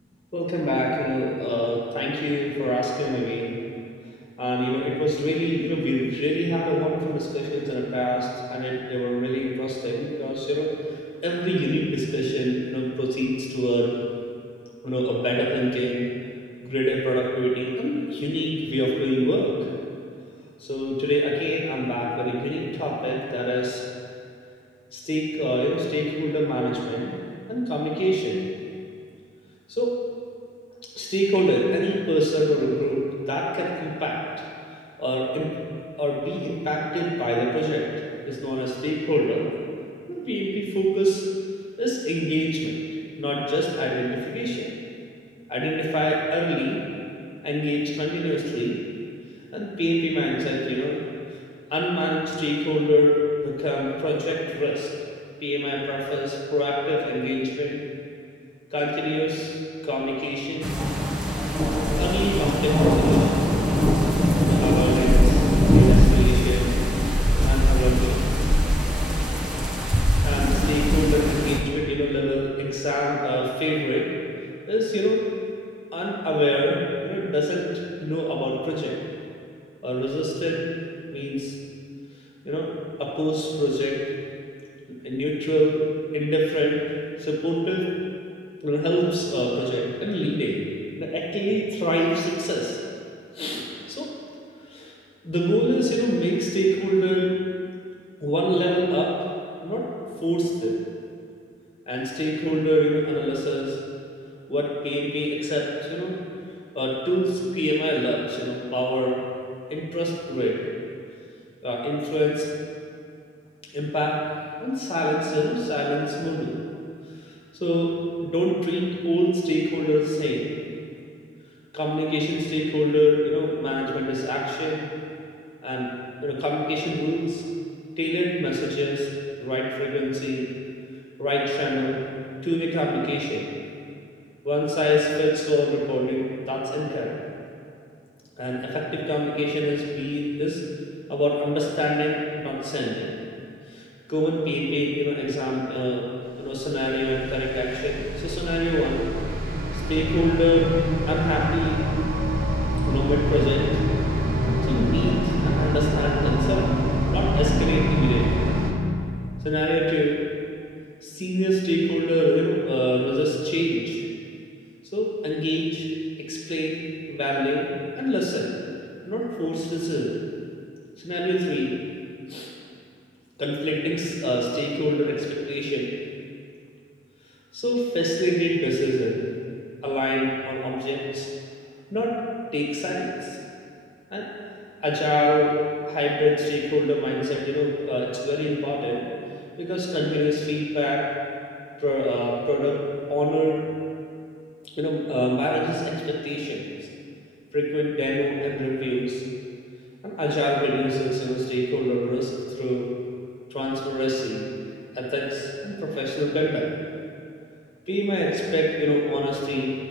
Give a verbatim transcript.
Welcome back. You know, uh, thank you for asking me. And you know, it was really, you know, we really had a wonderful discussions in the past, and it, they were really interesting because you know, every unique discussion, you know, proceeds toward you know a better thinking, greater productivity, and unique way of doing work. So today again, I'm back with a unique topic that is stake, uh, you know, stakeholder management and communication. So stakeholder, any person or a group that can impact or, im- or be impacted by the project is known as stakeholder. P M P focus is engagement, not just identification. Identify early, engage continuously, and P M P mindset, you know, unmanaged stakeholder become project risk. P M I prefers proactive engagement, continuous communication, early conflict resolution, avoidance, de-escalation, and awareness. And stakeholder engagement, you know, level exam uh, favorite is, you know, unaware, you know, doesn't know about project. Or resistant means, you know, opposed project, neutral, indifferent, supportive, you know, helps uh, project, and leading. You know, actually thrive success. So the goal is, you know, make stakeholder one level up, not force them. And stakeholder, you know, analysis, what P M P accepts, you know, uh, tools P M I loves, you know, power, interest rate, uh, influence, impact, and silence, you know, silence movement. So don't treat all stakeholders the same. Communication stakeholder, you know, management is action, and you know, communication rules, tailored messages, right frequency, right channel, two-way communication. One size fits all reporting, that's incorrect. And effective communication is be is about understanding, not sending. Common P P, you know, exam, uh, you know, scenario and correct action. So scenario one, stakeholder unhappy, you know, mid project. So meet and understand themselves, not escalate immediately. Scenario two, senior stakeholder, you know, uh, resist change. So engage, explain, value, and listen, not force decision. Scenario three, conflicting uh, stakeholder expectation. So facilitate decision, align on objects, not take sides. And agile hybrid stakeholder mindset, you know, uh, it's very important because continuous feedback, pro, uh, product honor, you know, uh, manages expectations, frequent demo and reviews, and agile reduces, you know, stakeholder risk through transparency, ethics, and professional conduct. We may expect, you know, honesty,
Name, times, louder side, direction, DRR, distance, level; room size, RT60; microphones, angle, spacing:
voice 1, 0.3-3.6 4.4-13.9 14.8-16.0 16.6-19.7 20.6-23.8 24.9-27.1 27.5-28.4 29.8-29.9 31.0-33.0 33.3-34.2 35.0-35.5 36.0-37.8 38.2-39.5 40.1-41.3 41.8-42.8 43.2-44.7 45.5-46.8 47.4-48.8 49.5-51.0 51.7-53.2 53.4-54.9 55.4-57.8 58.7-60.7 61.9-63.4 64.4-66.8 67.4-68.5 70.2-74.1 74.7-75.2 75.9-77.7 78.0-78.9 79.8-80.7 81.1-81.6 82.4-82.7 83.0-84.0 85.0-85.8 86.1-86.8 87.2-87.9 88.6-90.6 91.0-92.8 93.3-94.0 94.7-94.9 95.2-97.3 98.2-99.1 99.6-99.9 100.2-100.8 101.9-103.8 104.5-105.6 105.9-106.1 106.7-109.2 109.7-110.6 111.6-112.5 113.7-114.2 114.6-116.6 117.6-117.9 118.2-120.5 121.7-124.9 125.6-125.9 126.2-127.4 128.0-129.1 129.4-130.5 131.2-132.0 132.4-133.5 134.4-137.1 138.4-140.6 141.1-143.1 143.7-146.1 146.4-149.1 149.7-150.7 151.1-151.8 152.9-153.9 154.7-156.8 157.1-158.6 159.4-160.2 161.0-164.0 164.9-165.9 166.3-166.8 167.1-167.7 168.0-168.5 169.0-170.1 171.0-171.7 172.3-172.5 173.4-175.9 177.5-179.2 179.8-181.3 181.9-182.1 182.5-183.4 184.1-184.3 184.8-185.5 185.9-189.0 189.6-191.0 191.8-192.8 193.1-193.6 194.8-196.6 197.5-199.2 200.0-202.9 203.5-204.5 204.9-206.7 207.9-209.7, equal, 35° left, -2 dB, 1.5 m, -25 dB
sound 1, 60.6-71.6, equal, 5° right, 0.7 m, -20 dB
sound 2, 146.6-158.7, equal, 55° right, 0.9 m, -25 dB
10.0 x 4.5 x 6.3 m, 2.4 s
head